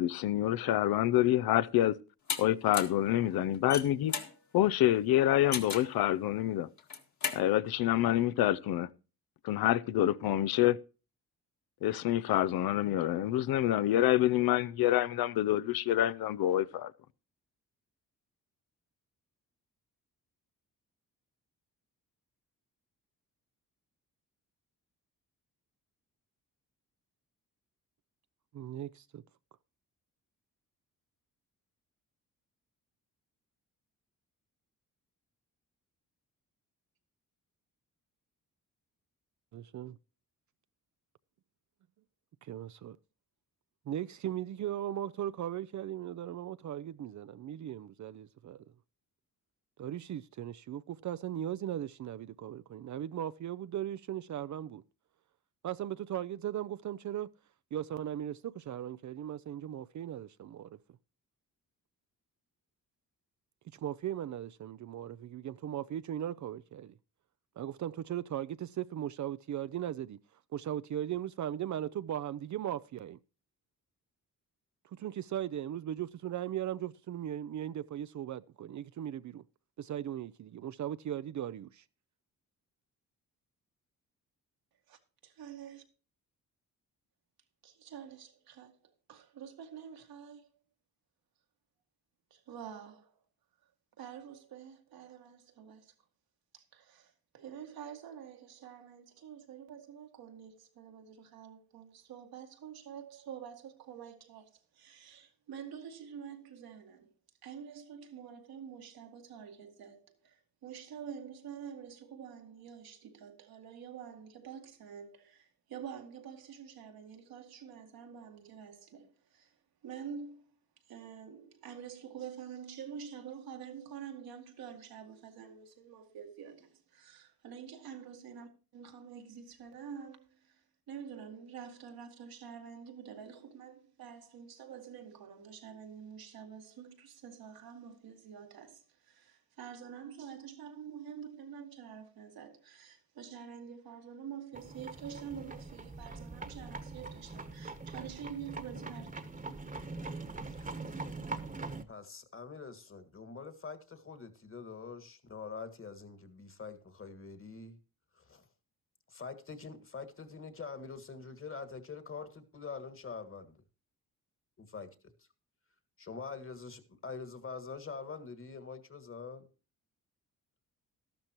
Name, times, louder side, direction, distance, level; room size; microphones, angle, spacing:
voice 1, 0.0-2.0 2.4-4.2 4.5-6.7 7.3-8.9 9.4-10.8 11.8-16.9, left 13 dB, 85° left, 0.6 m, -27 dB
sound 1, 2.3-2.4 2.7-3.0 3.5-4.3 5.5-5.9 6.8-7.4, left 6 dB, 55° left, 1.8 m, -34 dB
voice 2, 28.5-29.2 39.5-40.0 42.4-43.0 43.9-48.6 49.8-54.8 55.6-57.3 57.7-60.8 63.7-66.9 67.6-70.2 70.5-73.2 75.0-79.4 79.8-81.8, right 11 dB, 55° right, 0.5 m, -38 dB
voice 3, 84.9-85.8 87.6-90.5 92.3-93.1 94.0-95.9 96.5-107.1 107.4-119.5 119.8-120.5 120.9-130.6 130.9-149.1, right 8 dB, 85° right, 2.1 m, -47 dB
sound 2, 144.5-151.8, right 3 dB, 20° right, 1.2 m, -42 dB
voice 4, 151.9-157.8 158.2-158.5 159.1-163.6 164.6-165.0 166.0-169.5, left 5 dB, 35° left, 1.7 m, -45 dB
13.0 x 12.0 x 3.0 m
cardioid pair, 90°, 35 cm